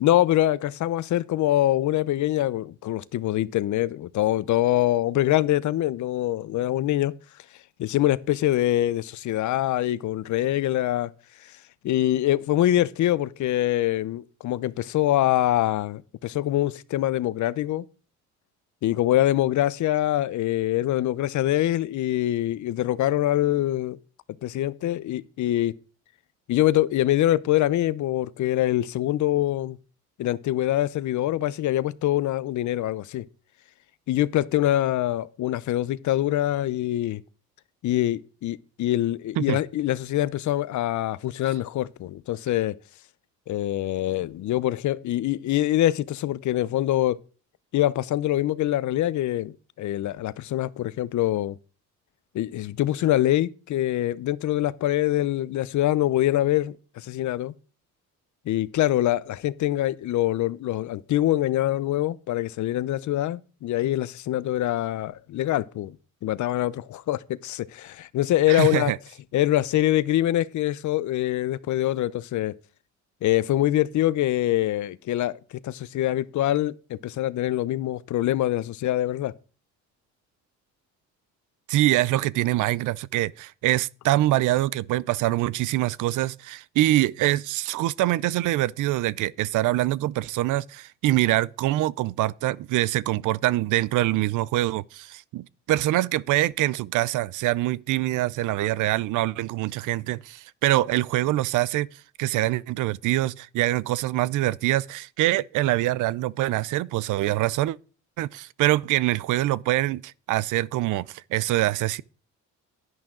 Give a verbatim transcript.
No, pero alcanzamos a hacer como una pequeña con, con los tipos de internet, todos todo hombres grandes también, no, no éramos niños. Hicimos una especie de, de sociedad y con reglas. Y eh, fue muy divertido porque mm, como que empezó a, empezó como un sistema democrático. Y como era democracia, eh, era una democracia débil y, y derrocaron al, al presidente y, y, y yo me, to- y me dieron el poder a mí porque era el segundo en antigüedad del servidor o parece que había puesto una- un dinero o algo así. Y yo implanté una, una feroz dictadura y, y, y, y el, y, la, y la sociedad empezó a, a funcionar mejor, pues. Entonces, eh, yo, por ejemplo, y, y, y era chistoso porque en el fondo iban pasando lo mismo que en la realidad, que eh, la- las personas, por ejemplo, y- y yo puse una ley que dentro de las paredes del- de la ciudad no podían haber asesinatos. Y claro, la, la gente, enga- lo- lo- los antiguos engañaban a los nuevos para que salieran de la ciudad y ahí el asesinato era legal, pues, y mataban a otros jugadores. Entonces, entonces era una, era una serie de crímenes que eso eh, después de otro. Entonces eh, fue muy divertido que, que, la, que esta sociedad virtual empezara a tener los mismos problemas de la sociedad de verdad. Sí, es lo que tiene Minecraft, que es tan variado que pueden pasar muchísimas cosas y es justamente eso lo divertido de que estar hablando con personas y mirar cómo compartan, que se comportan dentro del mismo juego. Personas que puede que en su casa sean muy tímidas en la vida real, no hablen con mucha gente, pero el juego los hace que se hagan introvertidos y hagan cosas más divertidas que en la vida real no pueden hacer, pues obvias razones, pero que en el juego lo pueden hacer como eso de asesinar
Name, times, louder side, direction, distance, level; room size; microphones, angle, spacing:
voice 1, 0.0-7.1 7.8-11.1 11.8-17.8 18.8-24.0 24.4-25.7 26.5-29.8 30.2-33.3 34.1-37.2 37.8-42.7 43.5-47.2 47.7-51.5 52.3-57.5 58.5-66.0 66.2-68.9 69.3-72.5 73.2-79.3, left 14 dB, 70° left, 0.7 m, -24 dB
voice 2, 68.5-69.0 81.7-101.9 102.2-107.8 108.2-112.0, right 16 dB, 85° right, 0.6 m, -24 dB
11.0 x 10.5 x 3.8 m
cardioid pair, 90°, 30 cm